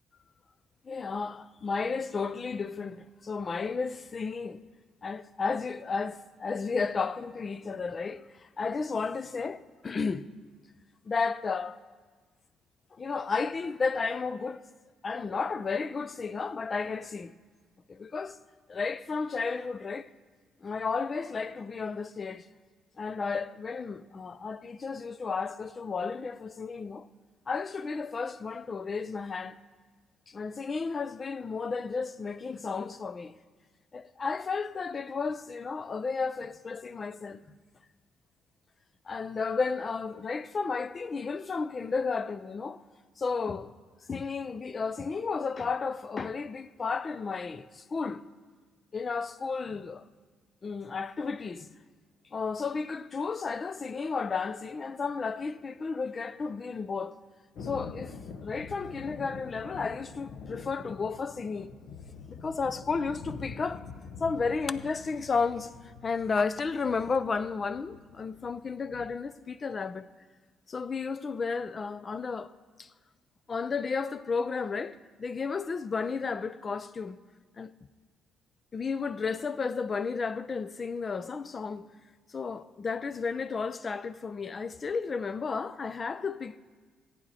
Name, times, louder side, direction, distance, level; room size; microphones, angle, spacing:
voice 1, 0.8-4.6 5.0-10.3 11.1-11.8 12.9-14.6 15.0-17.3 17.9-18.4 18.7-20.1 20.6-22.5 23.0-27.1 27.5-29.6 30.3-33.4 33.9-37.6 39.1-42.8 43.2-43.7 44.1-48.3 48.9-50.0 50.6-51.7 52.3-57.2 57.6-58.1 58.4-61.7 62.3-63.8 64.2-65.7 66.0-70.1 70.7-72.5 72.8-72.9 73.5-77.2 77.6-77.7 78.7-81.9 82.3-86.6, left 4 dB, 40° left, 0.5 m, -33 dB
Thunder, 57.5-69.1, left 5 dB, 65° left, 0.9 m, -45 dB
15.0 x 9.2 x 4.2 m
supercardioid pair, 80°, 0 cm